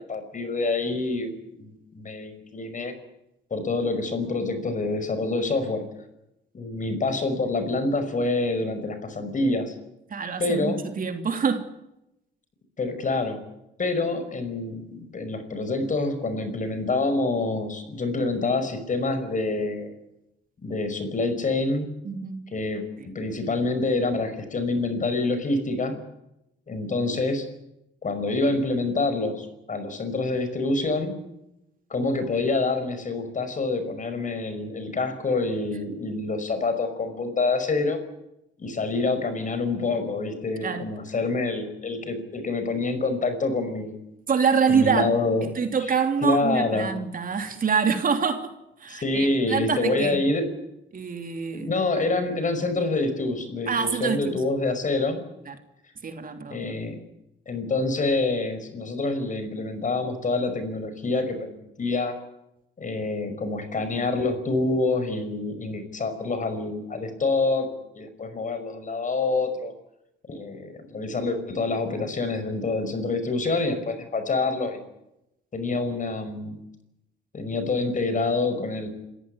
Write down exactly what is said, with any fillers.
A partir de ahí me incliné por todo lo que son proyectos de desarrollo de software. Mi paso por la planta fue durante las pasantías, Claro, hace mucho pero, tiempo. pero claro, pero en, en los proyectos, cuando implementábamos, yo implementaba sistemas de, de supply chain Ujú. que principalmente eran para gestión de inventario y logística. Entonces, cuando iba a implementarlos a los centros de distribución, como que podía darme ese gustazo de ponerme el, el casco y, y los zapatos con punta de acero y salir a caminar un poco, ¿viste? Claro. Como hacerme el, el que, el que me ponía en contacto con mi, Con la con mi realidad. lado. Estoy tocando una Claro, planta, claro. Eh, sí, ¿plantas ¿viste? de Voy a qué? ir. Eh, No, eran, eran centros de distribu- de ah, centro de distribución de distribución. tubos de acero. Claro. Sí, es verdad, perdón. eh, entonces, nosotros le implementábamos toda la tecnología que permitía eh, como escanear los tubos y ingresarlos al, al stock y después moverlos de un lado a otro, eh, realizar todas las operaciones dentro del centro de distribución y después despacharlos. Y tenía una, tenía todo integrado con el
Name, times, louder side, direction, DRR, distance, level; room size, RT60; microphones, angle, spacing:
voice 1, 0.0-2.9 3.5-5.9 6.5-9.7 10.4-10.8 12.8-13.4 13.8-19.9 20.6-21.9 22.5-22.8 23.1-26.0 26.7-27.5 28.0-31.1 31.9-38.0 38.6-44.0 44.7-45.5 46.2-46.9 48.9-50.4 51.5-55.2 56.5-57.0 57.5-62.2 62.8-67.7 67.9-69.7 70.3-74.8 75.5-76.6 77.3-78.9, left 3 dB, 40° left, 9 dB, 5.5 m, -26 dB
voice 2, 10.1-11.7 22.0-22.4 40.6-40.9 44.3-45.1 45.5-48.5 48.8-50.3 50.9-51.7 53.7-54.4 55.5-55.6 56.0-56.8, right 6 dB, 45° right, 6 dB, 3.2 m, -26 dB
27.0 x 15.0 x 9.8 m, 0.88 s
cardioid pair, 90°, 20 cm